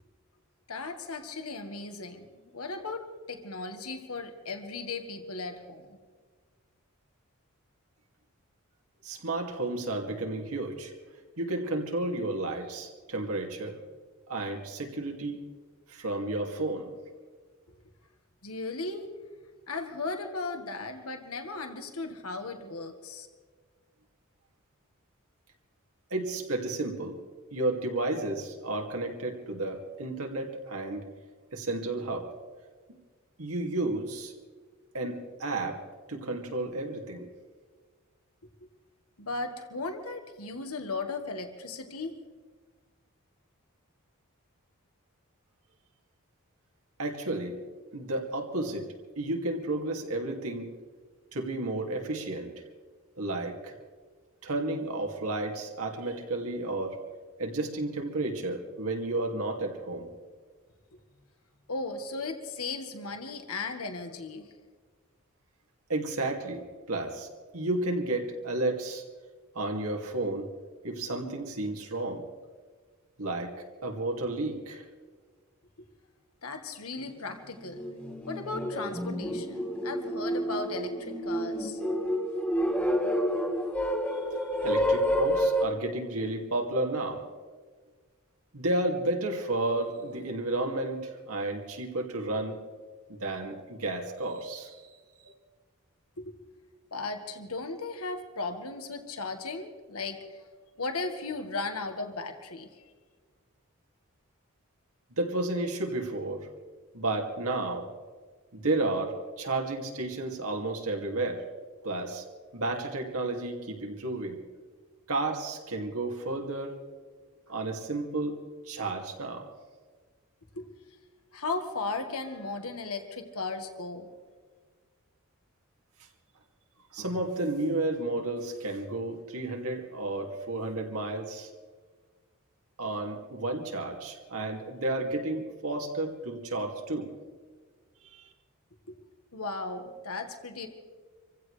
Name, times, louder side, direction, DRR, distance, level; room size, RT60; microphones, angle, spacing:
voice 1, 0.7-2.3 2.5-6.0 18.4-19.1 19.7-23.3 39.2-42.2 61.7-64.5 76.4-77.8 78.3-81.8 96.2-96.4 96.9-100.4 100.8-102.7 120.5-120.7 121.3-124.1 138.9-139.0 139.3-140.7, left 3 dB, 80° left, 5 dB, 1.6 m, -36 dB
voice 2, 9.0-10.9 11.4-13.8 14.3-15.4 15.9-16.9 26.1-27.2 27.5-31.1 31.5-32.3 33.4-34.3 34.9-35.8 36.1-37.3 47.0-47.6 47.9-48.9 49.2-50.7 51.3-52.5 53.2-53.7 54.4-56.9 57.4-60.1 65.9-67.3 67.5-69.0 69.5-70.5 70.8-72.2 73.2-74.8 84.6-87.3 88.5-92.6 93.1-94.9 95.2-95.3 105.2-106.5 106.9-107.9 108.5-111.4 111.8-112.2 112.5-114.4 115.1-116.7 117.5-119.5 126.9-131.5 132.8-137.1 138.0-138.3, right 2 dB, 85° right, 1 dB, 2.5 m, -32 dB
sound 1, 77.0-77.1 77.6-85.6, equal, 10° left, 1.2 m, -29 dB
27.0 x 15.5 x 3.3 m, 1.5 s
head